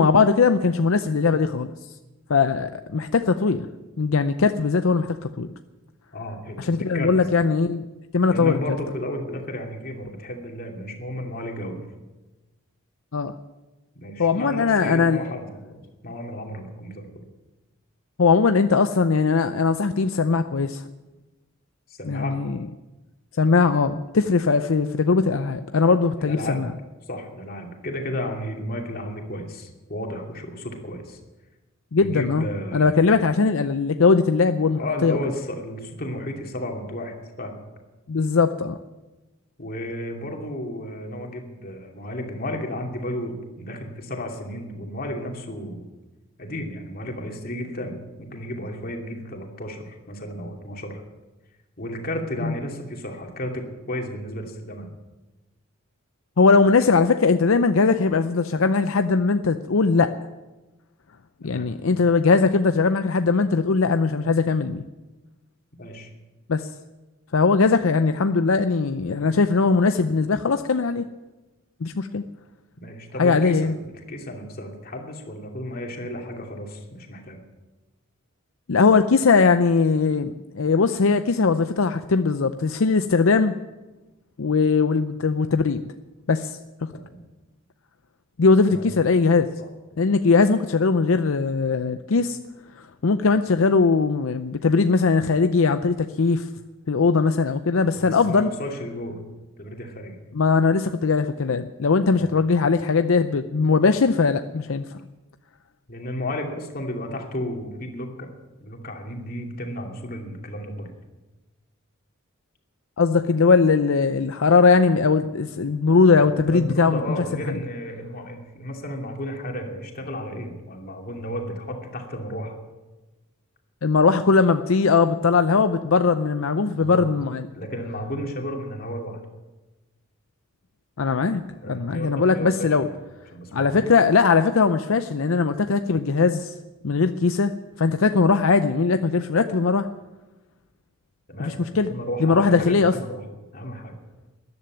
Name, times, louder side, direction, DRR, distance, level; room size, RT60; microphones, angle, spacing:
voice 1, 0.0-1.7 2.3-3.7 4.0-5.5 6.6-7.8 8.1-8.6 13.1-13.3 14.2-15.2 18.2-20.8 22.1-22.6 23.4-26.7 31.9-32.4 32.7-35.2 38.1-38.8 52.4-52.5 56.4-60.1 61.4-64.8 66.5-66.7 67.3-71.1 71.8-72.2 73.2-73.7 78.7-83.5 84.4-85.8 86.3-86.9 88.4-89.5 90.0-92.4 93.0-96.5 96.9-98.5 100.3-105.0 113.0-117.0 123.8-127.4 131.0-132.9 133.5-136.5 136.8-137.5 137.8-139.9 141.4-141.9 142.2-142.9, left 4 dB, 75° left, 9 dB, 0.6 m, -20 dB
voice 2, 6.1-7.1 8.3-11.8 13.9-17.2 21.9-22.4 26.2-26.6 27.0-31.2 32.0-33.1 34.8-37.5 39.6-45.9 46.4-51.0 51.8-54.9 61.4-61.7 65.8-66.1 72.8-77.4 87.0-87.2 88.7-89.1 89.6-89.7 97.9-99.2 99.6-100.2 102.1-102.4 105.9-108.3 108.6-110.9 116.1-122.5 126.8-127.0 127.5-129.2 131.6-133.0 133.3-133.9 141.3-143.2 143.5-143.9, left 1 dB, 45° left, 2 dB, 2.6 m, -33 dB
13.5 x 11.0 x 9.2 m, 1.1 s
head